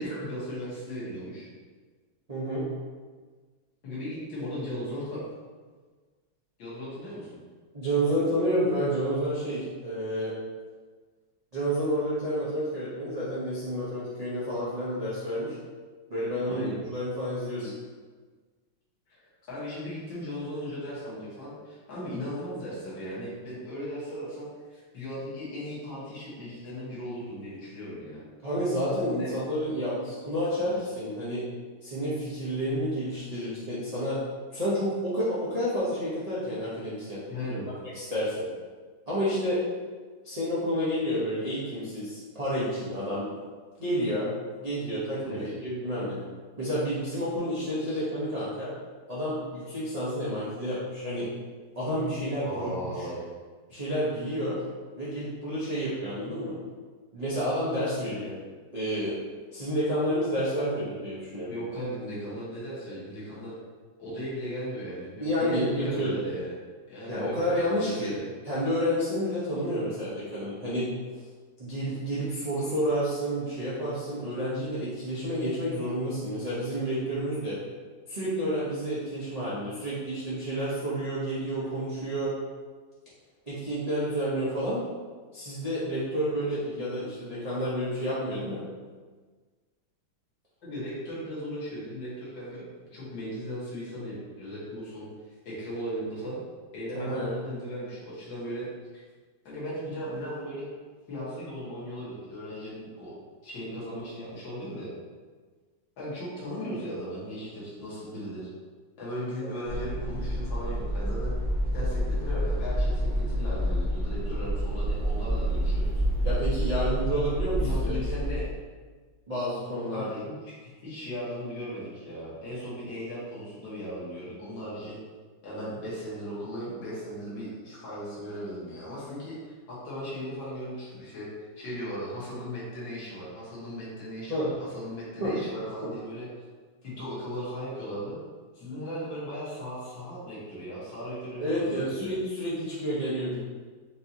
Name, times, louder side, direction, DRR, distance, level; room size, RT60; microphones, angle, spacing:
voice 1, 0.0-1.5 3.8-5.2 6.6-7.4 16.5-16.7 17.6-17.7 19.1-28.2 29.1-29.3 33.3-33.5 37.3-37.7 45.2-45.5 47.8-48.0 52.4-53.2 61.5-63.5 64.0-66.5 66.9-68.2 90.6-92.7 92.9-95.1 95.5-96.4 96.7-98.7 98.9-99.0 99.5-100.7 101.1-103.1 103.4-104.9 106.0-108.5 109.0-111.4 111.7-116.0 117.6-118.6 119.9-125.0 125.4-136.3 136.8-138.2 138.5-142.2, equal, 65° left, -8 dB, 2.1 m, -37 dB
voice 2, 2.3-2.7 7.7-10.3 11.5-15.5 16.1-17.7 28.4-31.4 31.8-34.2 34.5-37.2 37.9-38.5 39.1-39.6 40.2-43.3 43.8-44.3 44.6-46.2 46.6-48.7 49.1-51.3 51.7-52.9 53.7-54.6 55.0-56.6 57.1-58.4 58.7-59.2 59.5-61.5 65.2-66.2 67.1-68.1 68.4-70.9 71.6-77.6 78.1-82.3 83.5-84.8 85.3-88.6 96.9-97.4 109.4-109.5 116.2-118.0 119.3-120.1 134.3-134.5 135.2-135.5 141.4-143.3, equal, 80° right, -11 dB, 0.3 m, -30 dB
sound 1, 109.7-118.4, equal, 35° right, 0.7 m, -28 dB
5.3 x 2.7 x 2.8 m, 1.5 s
omnidirectional pair, 2.3 m